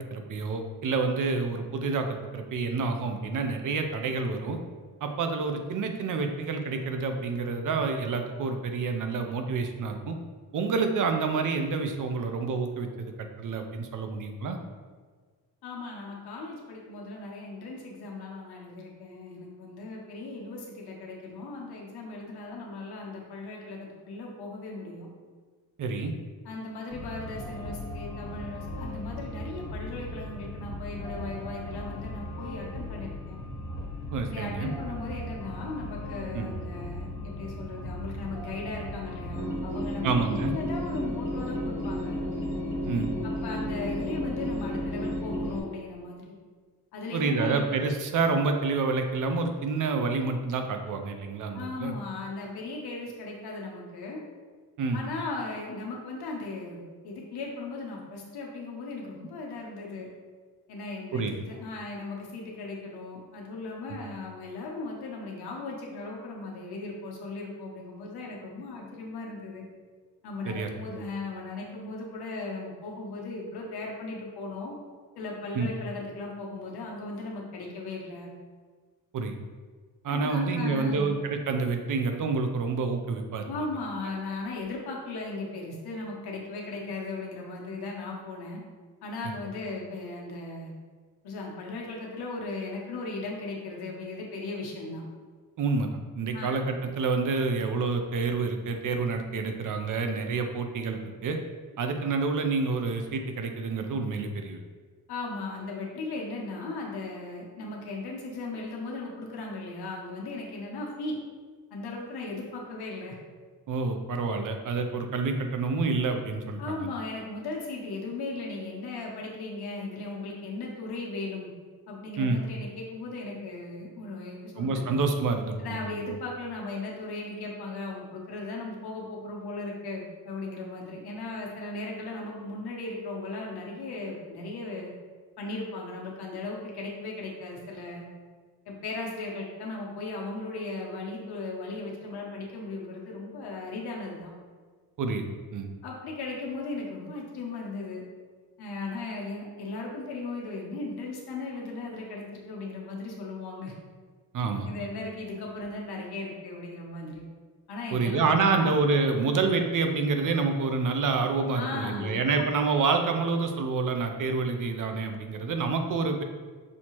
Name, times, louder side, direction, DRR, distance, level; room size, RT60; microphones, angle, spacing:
voice 1, 0.1-2.1 2.3-4.6 5.0-10.2 10.5-14.6 25.8-26.1 34.1-34.7 36.3-36.5 40.0-40.5 42.9-43.1 47.1-51.9 54.8-55.0 61.1-61.3 63.9-64.0 70.5-71.0 75.5-75.7 79.1-79.4 80.0-83.5 95.6-101.4 101.8-104.6 113.7-116.9 122.2-122.4 124.6-126.1 145.0-145.3 145.5-145.7 154.3-154.7 157.9-166.2, right 4 dB, 55° right, 5 dB, 0.6 m, -28 dB
voice 2, 15.6-25.1 26.4-33.4 34.3-40.1 40.4-42.2 43.2-46.3 46.9-47.6 51.5-54.2 54.9-60.1 60.7-69.6 70.2-74.7 75.1-78.3 80.1-81.1 83.5-88.6 89.0-90.7 91.2-95.1 96.3-96.5 105.1-111.2 111.7-113.2 116.6-121.5 121.9-125.0 125.6-134.9 135.4-138.1 138.7-144.3 145.8-148.0 148.6-153.7 154.7-157.2 157.7-158.7 161.5-162.5, left 3 dB, 75° left, -1 dB, 1.1 m, -37 dB
sound 1, 26.9-45.6, left 1 dB, 60° left, 1.4 m, -35 dB
6.3 x 2.8 x 3.0 m, 1.5 s
cardioid pair, 125°, 38 cm